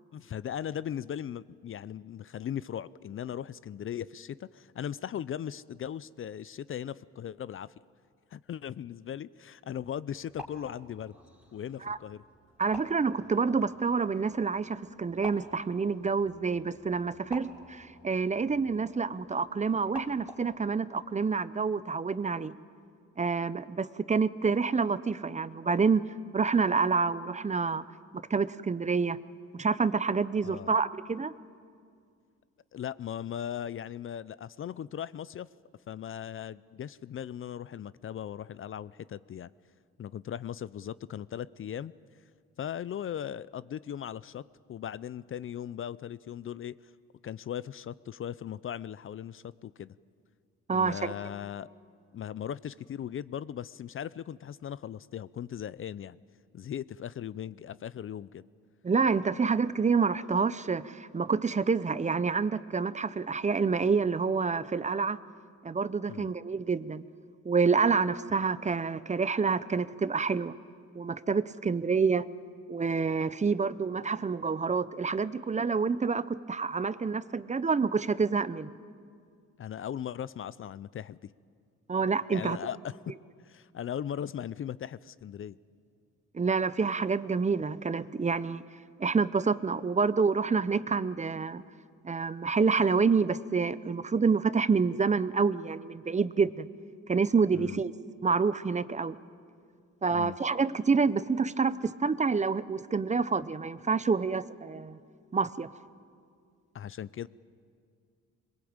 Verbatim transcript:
فده انا ده بالنسبه لي م- يعني مخليني في رعب ان انا اروح اسكندريه في الشتاء. انا مستحول جو جو الشتاء هنا في القاهره بالعافيه. انا بالنسبه لي انا بقضي الشتاء كله عندي برد وهنا في القاهره. على فكرة أنا كنت برضو بستغرب الناس اللي عايشة في اسكندرية مستحملين الجو إزاي، بس لما سافرت آه لقيت إن الناس لا متأقلمة، وإحنا نفسنا كمان اتأقلمنا على الجو وتعودنا عليه. آه ب- بس كانت رحلة لطيفة يعني. وبعدين رحنا القلعة ورحنا مكتبة اسكندرية. مش عارفة أنت الحاجات دي اه زرتها قبل كده؟ لا ما ما يعني ما لا اصلا انا كنت رايح مصيف، فما جاش في دماغي ان انا اروح المكتبه واروح القلعه والحتت دي يعني. انا كنت رايح مصيف بالظبط وكانوا ثلاث ايام. فاللي هو قضيت يوم على الشط وبعدين تاني يوم بقى وتالت يوم دول ايه، كان شويه في الشط وشويه في المطاعم اللي حوالين الشط وكده. اه عشان كده. ما ما ما روحتش كتير وجيت برضو، بس مش عارف ليه كنت حاسس ان انا خلصتها وكنت زهقان يعني. زهقت في اخر يومين في اخر يوم كده. لا انت في حاجات كتير ما رحتهاش، ما كنتش هتزهق يعني. عندك متحف الأحياء المائية اللي هو في القلعة، آه، برضو ده كان جميل جدا. والقلعة نفسها ك... كرحلة كانت هتبقى حلوة. ومكتبة اسكندرية، وفي برضو متحف المجوهرات. الحاجات دي كلها لو انت بقى كنت ح- عملت لنفسك جدول ما كنتش هتزهق منها. انا اول مره اسمع اصلا عن المتاحف دي. اه لا انت انا هتنبسط جدا. انا اول مره اسمع ان في متاحف في اسكندريه. لا لا فيها حاجات جميلة كانت يعني. احنا اتبسطنا. وبرضو رحنا هناك عند آه، آه، محل حلواني، بس آه، المفروض انه فتح من زمن قوي يعني، من بعيد جدا. كان اسمه امم ديليسيس، معروف هناك قوي. امم ففي حاجات كتيرة، بس انت مش هتعرف تستمتع الا وه- واسكندرية فاضية. ما ينفعش وهي س- آه، مصيف. عشان كده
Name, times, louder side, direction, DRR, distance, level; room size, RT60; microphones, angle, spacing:
voice 1, 0.1-7.7 8.3-11.2 11.5-12.2 30.4-30.7 32.7-35.5 35.9-39.5 40.0-41.9 42.6-44.4 44.7-46.8 47.2-49.9 50.7-51.7 52.1-56.2 56.5-58.4 66.1-66.3 79.6-81.3 82.3-82.9 83.4-85.6 97.5-97.8 100.1-100.4 106.7-107.3, left 9 dB, 45° left, 18 dB, 0.5 m, -38 dB
sound 1, 10.1-20.6, equal, 5° right, 3.5 m, -50 dB
voice 2, 12.6-22.5 23.2-26.0 26.3-27.8 28.3-29.2 29.5-31.3 50.7-51.1 58.8-65.2 65.6-67.0 67.4-70.5 70.9-72.3 72.7-78.7 81.9-82.6 86.3-88.6 89.0-91.6 92.0-96.7 97.1-97.9 98.2-99.2 100.0-105.0 105.3-105.7, right 5 dB, 25° right, 16 dB, 0.7 m, -28 dB
22.0 x 21.0 x 8.8 m, 2.2 s
cardioid pair, 90°, 30 cm